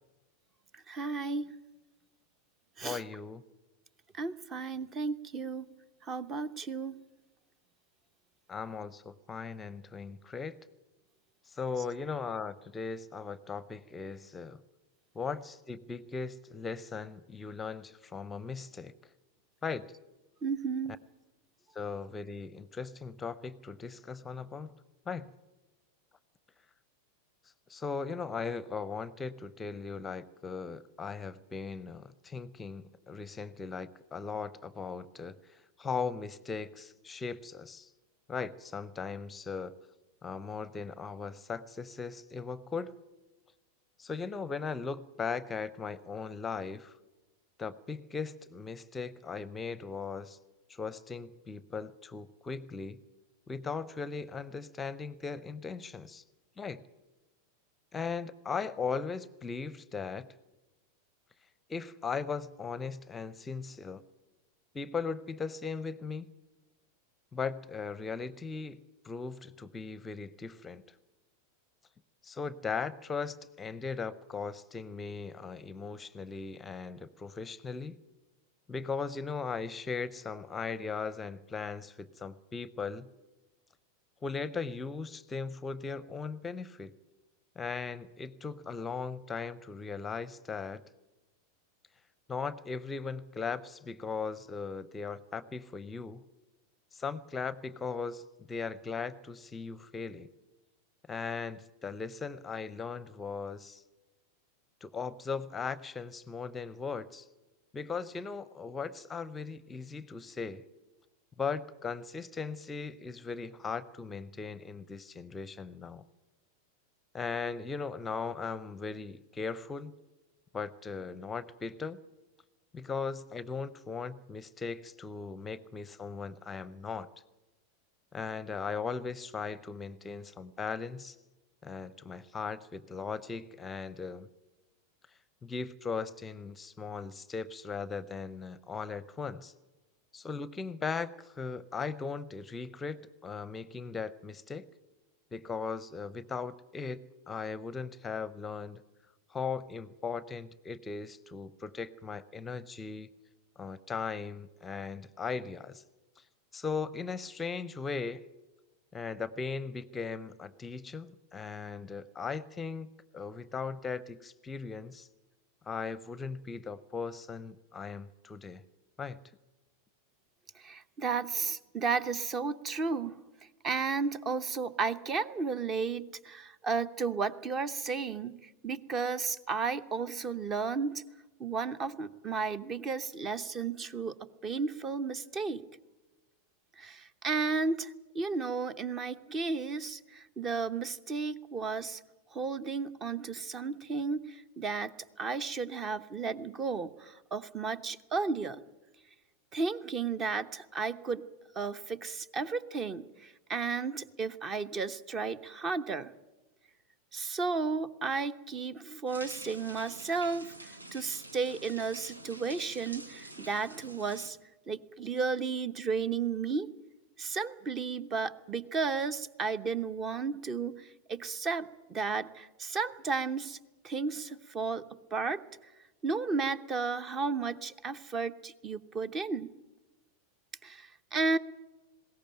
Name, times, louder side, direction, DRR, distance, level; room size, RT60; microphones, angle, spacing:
voice 1, 0.9-1.5 2.8-3.0 4.1-5.7 6.0-7.0 20.4-20.9 170.6-173.2 173.6-178.4 178.6-181.0 181.4-184.2 184.4-185.6 186.8-192.0 192.3-194.9 195.2-198.6 199.5-201.2 201.6-206.1 207.1-214.4 214.7-216.7 217.2-223.6 223.8-224.8 225.1-225.4 226.0-229.5 230.6-231.4, right 4 dB, 25° right, 15 dB, 0.9 m, -33 dB
voice 2, 2.8-3.4 8.5-10.6 11.5-14.6 15.1-18.9 19.6-19.9 21.7-24.7 25.1-25.3 27.7-35.4 35.8-37.9 38.3-39.7 40.2-42.9 44.0-46.9 47.6-50.4 50.7-53.0 53.5-56.2 56.6-56.8 57.9-60.3 61.7-64.0 64.7-66.3 67.3-68.8 69.0-70.8 72.2-78.0 78.7-83.1 84.2-86.9 87.6-90.8 92.3-96.2 96.9-98.2 98.5-100.3 101.1-103.8 104.8-107.3 107.7-110.6 111.4-116.0 117.1-119.9 120.5-122.0 122.7-127.1 128.1-131.2 131.6-134.3 135.4-139.5 140.1-144.7 145.3-148.8 149.3-153.1 153.6-155.8 156.5-158.2 158.9-162.9 163.1-165.1 165.7-168.6 169.0-169.2, left 5 dB, 15° left, 18 dB, 0.7 m, -38 dB
sound 1, 209.1-214.3, right 1 dB, 80° right, 1.3 m, -47 dB
20.5 x 17.5 x 8.9 m, 1.1 s
figure-of-eight pair, 90°, 0 cm